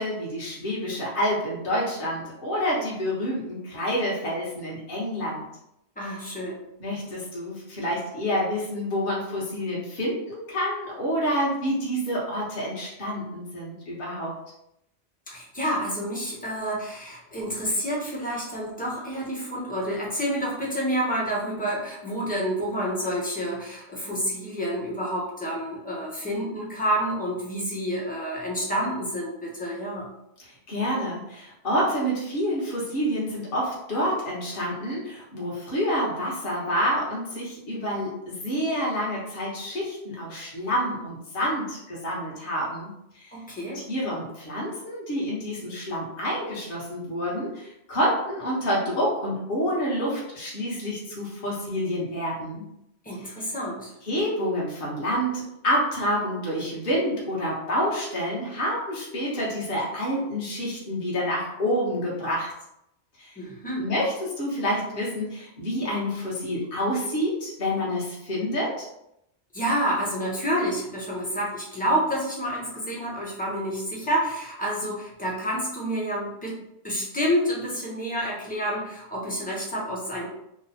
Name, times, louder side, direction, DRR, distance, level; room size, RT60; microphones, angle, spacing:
voice 1, 0.0-5.4 6.8-14.3 30.4-43.4 43.7-52.6 54.0-62.5 63.2-63.3 63.8-68.9, equal, 50° left, -5 dB, 1.2 m, -28 dB
voice 2, 6.0-6.6 15.3-30.1 43.3-43.8 53.0-53.9 63.4-63.9 69.5-76.6 76.8-80.3, equal, 10° left, -4 dB, 0.7 m, -29 dB
3.1 x 2.2 x 4.1 m, 0.82 s
omnidirectional pair, 1.2 m